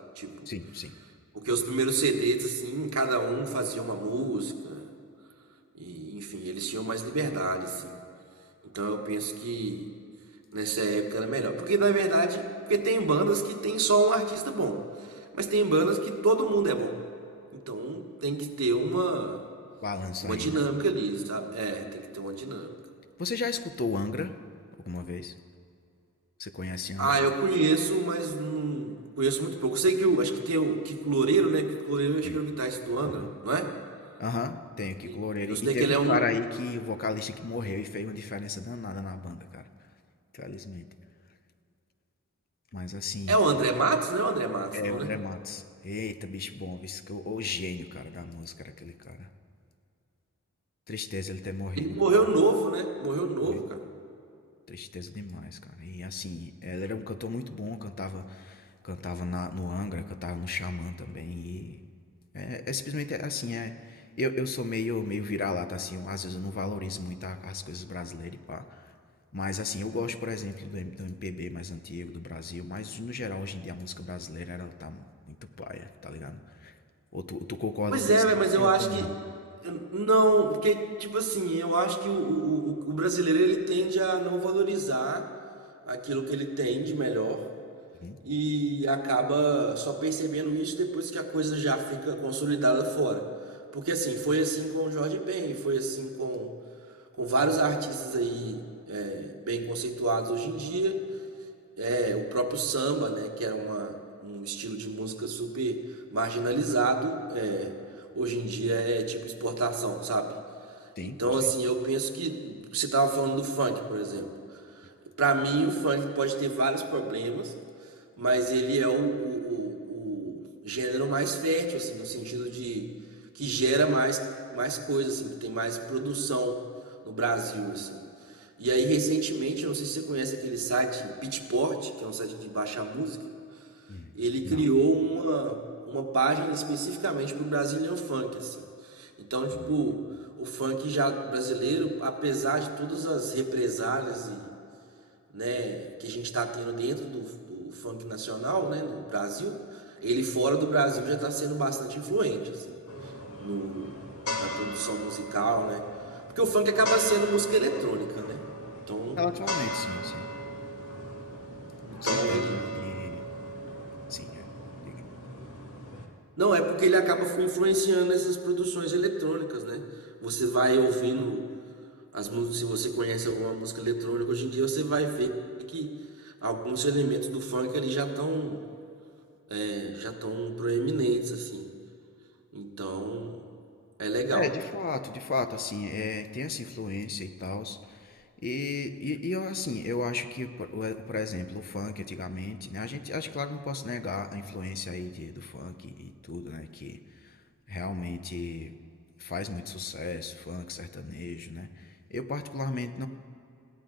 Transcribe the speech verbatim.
Tipo, sim, sim. Porque os primeiros C Ds, assim, cada um fazia uma música. E, enfim, eles tinham mais liberdade, assim. Então eu penso que nessa época era melhor. Porque, na verdade, porque tem bandas que tem só um artista bom. Mas tem bandas que todo mundo é bom. Então tem que ter uma, Balança uma dinâmica ali, sabe? É, tem que ter uma dinâmica. Você já escutou Angra alguma vez? Você conhece Angra? Ah, eu conheço, mas não conheço muito pouco. Sei que eu acho que tem o Kiko Loureiro, né? Kiko Loureiro acho que é o guitarrista do Angra, não é? Aham, uhum, tem o Kiko Loureiro. Eu sei e que ele é um cara aí que o vocalista que morreu e fez uma diferença danada na banda, cara. Infelizmente. Mas assim... É o André Matos, né? O André Matos. É, o André né? Matos. Eita, bicho bom. O, o gênio, cara, da música era aquele cara. Tristeza ele ter morrido. Ele morreu novo, né? Morreu novo, cara. Tristeza demais, cara. E assim, ele era um cantor muito bom. Cantava, cantava na, no Angra, cantava no Xamã também. E é, é simplesmente assim, é... Eu, eu sou meio, meio vira-lata, assim. Às vezes eu não valorizo muito as coisas brasileiras, pá. Mas assim, eu gosto, por exemplo, do M P B mais antigo do Brasil, mas no geral, hoje em dia, a música brasileira, ela tá muito paia, tá ligado? Ou tu, tu concorda? Pois é, mas eu acho que... Não, porque, tipo assim, eu acho que o, o, o brasileiro, ele tende a não valorizar aquilo que ele tem de melhor hum. e acaba só percebendo isso depois que a coisa já fica consolidada fora. Porque assim, foi assim com o Jorge Ben, foi assim com, com vários artistas aí, É, bem conceituados hoje em dia, é, o próprio samba, né, que era uma, um estilo de música super marginalizado, é, hoje em dia é tipo exportação, sabe? Sim, então sim. Assim, eu penso que você estava falando do funk, por exemplo. Para mim o funk pode ter vários problemas, mas ele é o, o, o, o gênero mais fértil, assim, no sentido de que gera mais, mais coisas, assim, que tem mais produção no Brasil, assim. E aí, recentemente, não sei se você conhece aquele site Beatport, que é um site de baixar música, ele criou uma, uma página especificamente para o Brazilian Funk, assim. Então, tipo, o funk já brasileiro, apesar de todas as represálias e, né, que a gente está tendo dentro do, do funk nacional, né, no Brasil, ele fora do Brasil já está sendo bastante influente, assim, no, na produção musical, né? Porque o funk acaba sendo música eletrônica, né? Então... Relativamente, sim, sim. Então, ele... Sim, é. Não, é porque ele acaba influenciando essas produções eletrônicas, né? Você vai ouvindo as músicas, se você conhece alguma música eletrônica, hoje em dia você vai ver que alguns elementos do funk ali já estão é, já estão proeminentes, assim. Então, é legal. É, de fato, de fato, assim, é, tem essa influência e tal. E, e, e eu, assim, eu acho que, por, por exemplo, o funk antigamente, né, a gente, acho que, claro, não posso negar a influência aí de, do funk e tudo, né, que realmente faz muito sucesso, funk, sertanejo, né. Eu, particularmente, não,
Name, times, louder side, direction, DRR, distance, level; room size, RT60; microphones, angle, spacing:
voice 1, 0.5-1.0 19.8-20.7 23.2-24.3 24.9-25.3 26.4-27.2 32.2-32.4 33.2-33.3 34.2-39.7 40.3-40.9 42.7-43.4 44.7-49.3 50.9-52.0 53.4-53.6 54.7-61.8 62.3-68.9 69.3-76.8 77.1-78.2 78.6-79.1 88.0-88.2 111.0-111.2 133.9-134.1 134.4-134.7 139.5-139.7 159.2-160.3 162.0-163.3 164.1-164.5 164.9-165.0 184.3-197.4 197.7-198.7 199.2-203.1, left 3 dB, 45° left, 10 dB, 0.7 m, -35 dB
voice 2, 1.3-4.9 5.7-8.0 8.7-9.9 10.5-14.8 15.3-16.9 17.5-19.4 20.2-22.7 27.0-33.7 35.5-36.2 43.3-45.1 51.8-53.8 77.9-79.1 79.6-85.3 85.9-87.4 88.2-93.3 93.7-96.5 97.2-101.0 101.8-103.9 104.2-105.8 106.1-107.7 108.1-110.3 111.0-114.3 115.2-117.5 118.2-122.9 123.3-124.2 124.5-126.6 127.0-128.0 128.6-133.2 134.1-135.6 135.9-138.6 139.0-140.0 140.4-144.5 145.3-149.6 150.0-152.6 153.4-153.9 154.4-155.8 156.1-158.4 158.9-159.2 161.8-162.8 166.4-169.8 170.2-171.4 172.1-175.3 175.6-175.9 176.2-178.6 179.5-181.7 182.5-183.4 184.0-184.5, right 3 dB, 85° right, 5 dB, 1.3 m, -27 dB
sound 1, 152.9-166.1, equal, 80° left, 2.0 m, -37 dB
21.5 x 16.0 x 3.9 m, 2.6 s
head